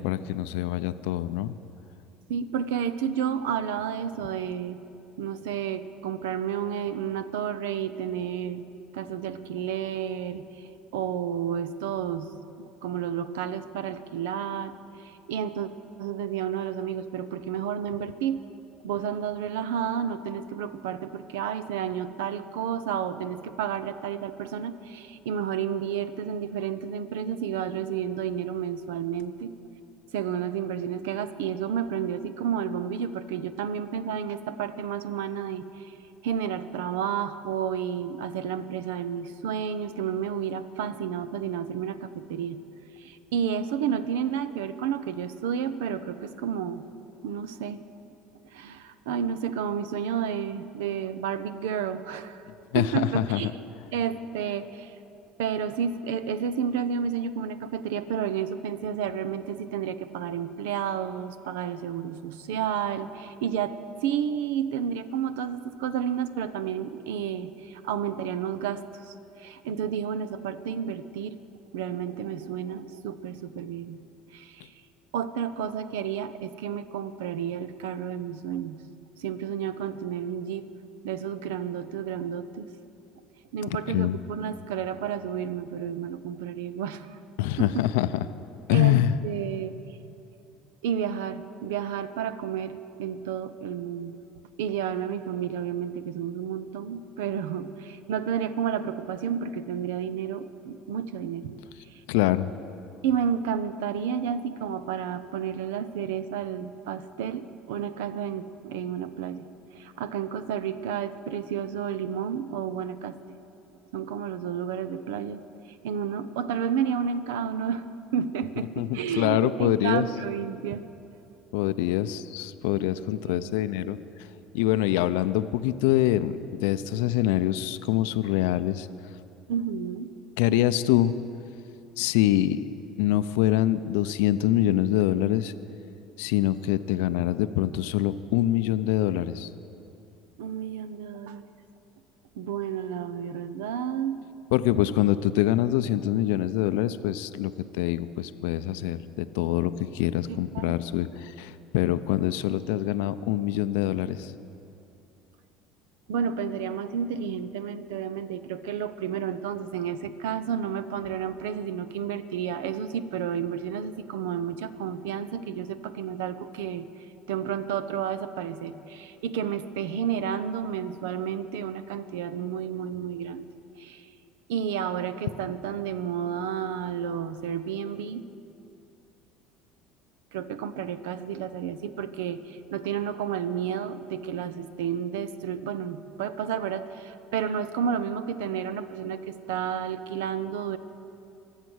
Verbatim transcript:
para que no se vaya todo, ¿no? Sí, porque de hecho yo hablaba de eso, de, no sé, comprarme un e- una torre y tener casas de alquiler o estos como los locales para alquilar. Y entonces decía uno de los amigos, pero ¿por qué mejor no invertir? Vos andas relajada, no tenés que preocuparte porque, ay, se dañó tal cosa o tenés que pagarle a tal y tal persona y mejor inviertes en diferentes empresas y vas recibiendo dinero mensualmente según las inversiones que hagas. Y eso me prendió así como el bombillo porque yo también pensaba en esta parte más humana de generar trabajo y hacer la empresa de mis sueños, que a mí me hubiera fascinado, fascinado hacerme una cafetería. Y eso que no tiene nada que ver con lo que yo estudié, pero creo que es como, no sé, ay, no sé, como mi sueño de, de Barbie Girl. Este, pero sí, e- ese siempre ha sido mi sueño como una cafetería, pero en eso pensé, o sea, realmente sí tendría que pagar empleados, pagar el seguro social, y ya sí tendría como todas estas cosas lindas, pero también eh, aumentarían los gastos. Entonces dije, bueno, esa parte de invertir realmente me suena súper, súper bien. Otra cosa que haría es que me compraría el carro de mis sueños. Siempre he soñado con tener un Jeep de esos grandotes, grandotes. No importa que ocupe una escalera para subirme, pero me lo compraría igual. Este, y viajar, viajar para comer en todo el mundo. Y llevarme a mi familia, obviamente, que somos un montón, pero no tendría como la preocupación porque tendría dinero, mucho dinero. Claro. Y me encantaría ya así como para ponerle la cereza al pastel, una casa en, en una playa. Acá en Costa Rica es precioso Limón o Guanacaste. Son como los dos lugares de playa. En uno, o tal vez me haría uno en cada uno, Claro, en cada podrías, provincia. podrías, podrías con todo ese dinero. Y bueno, y hablando un poquito de, de estos escenarios como surreales, Ujú. ¿qué harías tú si no fueran doscientos millones de dólares, sino que te ganaras de pronto solo un millón de dólares? Un millón de dólares. Bueno, la verdad. Porque pues cuando tú te ganas doscientos millones de dólares, pues lo que te digo, pues puedes hacer de todo lo que quieras, comprar, Exacto. subir. Pero cuando solo te has ganado un millón de dólares, Bueno, pensaría más inteligentemente, obviamente, y creo que lo primero, entonces, en ese caso no me pondría una empresa, sino que invertiría, eso sí, pero inversiones así como de mucha confianza, que yo sepa que no es algo que de un pronto a otro va a desaparecer y que me esté generando mensualmente una cantidad muy, muy, muy grande. Y ahora que están tan de moda los Airbnb, creo que compraría casas y las haría así porque no tiene uno como el miedo de que las estén destruyendo. Bueno, puede pasar, ¿verdad? Pero no es como lo mismo que tener a una persona que está alquilando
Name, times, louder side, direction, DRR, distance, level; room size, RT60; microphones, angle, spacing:
voice 1, 0.0-1.5 52.7-53.4 83.9-84.2 87.4-88.2 88.7-89.1 102.1-102.5 118.8-120.1 121.5-124.0 124.5-128.9 130.4-131.1 132.0-132.7 133.0-135.5 136.2-139.5 144.5-154.3, left 14 dB, 85° left, 13 dB, 0.4 m, -25 dB
voice 2, 2.3-4.8 5.2-8.7 8.9-12.3 12.6-15.7 16.0-18.4 18.8-29.6 30.1-36.0 36.2-42.6 43.0-46.8 47.2-47.8 48.5-52.4 52.7-53.5 53.9-54.9 55.4-71.4 71.7-74.0 74.3-74.7 75.1-78.8 79.2-80.7 81.0-82.7 83.5-87.2 87.6-87.8 88.7-89.7 90.8-94.2 94.6-101.6 101.8-102.0 103.0-109.5 109.7-113.2 113.9-115.4 115.8-117.8 118.1-120.8 123.3-123.5 129.5-130.1 140.4-141.5 142.3-144.2 150.3-150.8 156.1-166.9 167.3-173.5 173.8-174.1 174.5-178.2 180.3-190.8, right 8 dB, 90° right, 13 dB, 0.6 m, -31 dB
24.0 x 8.1 x 6.3 m, 2.7 s
supercardioid pair, 95°, 0 cm